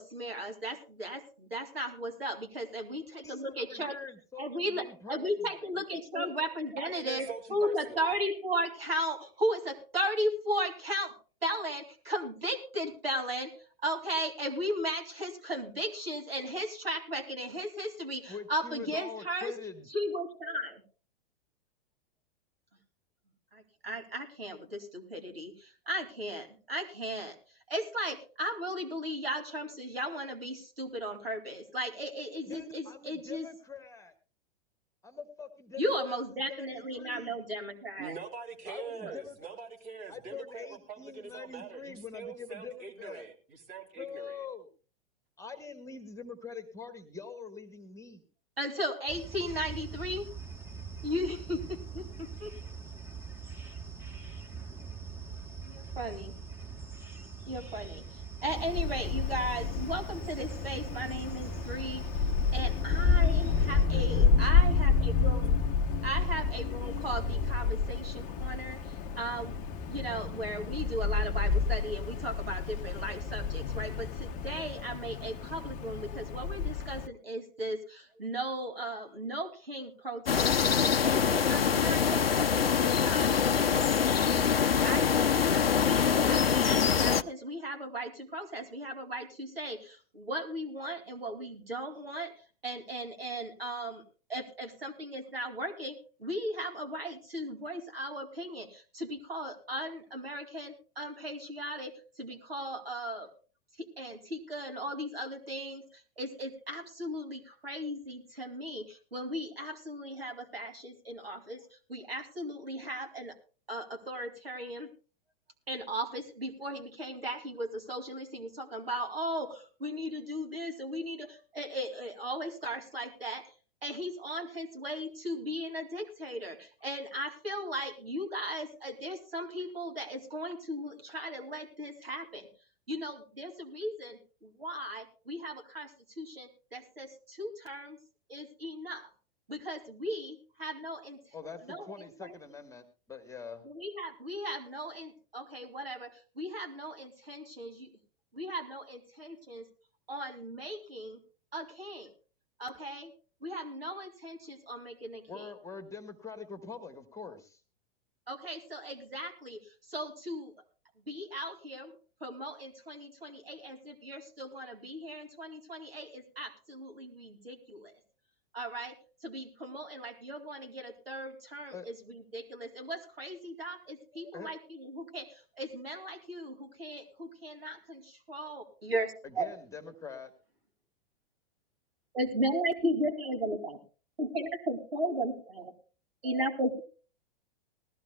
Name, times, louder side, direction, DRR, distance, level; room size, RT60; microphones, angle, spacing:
voice 1, 0.0-3.9 4.4-11.2 11.4-19.5 19.9-20.8 23.5-27.4 27.7-33.5 35.8-38.1 39.0-39.2 48.6-50.2 51.0-52.5 55.6-56.3 57.5-62.1 62.5-65.5 66.0-69.6 69.9-83.8 84.1-92.3 92.6-94.0 94.3-95.9 96.2-101.9 102.2-103.3 103.8-111.6 111.9-113.3 113.7-114.9 115.7-123.4 123.8-132.5 132.9-135.9 136.2-138.0 138.3-139.1 139.5-141.2 141.7-142.4 143.6-146.1 146.4-147.9 148.3-149.6 150.1-151.2 151.5-152.1 152.6-153.1 153.4-155.5 158.3-159.6 159.9-160.5 161.1-161.9 162.2-167.9 168.5-169.0 169.2-179.5 182.1-183.8 184.2-185.7 186.2-186.8, equal, 80° right, 5 dB, 2.6 m, -36 dB
voice 2, 3.2-5.8 6.1-6.4 18.3-19.9 32.5-34.1 35.0-36.2 36.5-37.5 38.7-39.4 40.1-43.2 44.0-44.7 45.4-48.2 141.3-143.7 155.3-157.6 171.7-171.9 174.1-174.5 179.2-180.3, left 5 dB, 10° left, 9 dB, 1.2 m, -44 dB
voice 3, 6.8-8.2 38.0-44.4 62.3-62.5 63.5-64.5 65.5-65.6 69.9-70.0, right 6 dB, 30° right, 2 dB, 2.9 m, -44 dB
sound 1, 49.1-63.9, right 5 dB, 5° right, 1.1 m, -43 dB
Wind, 58.5-77.1, left 5 dB, 25° left, 0.7 m, -29 dB
sound 2, 80.3-87.2, left 7 dB, 80° left, 0.6 m, -25 dB
19.5 x 14.5 x 2.2 m, 0.36 s
figure-of-eight pair, 105°, 29 cm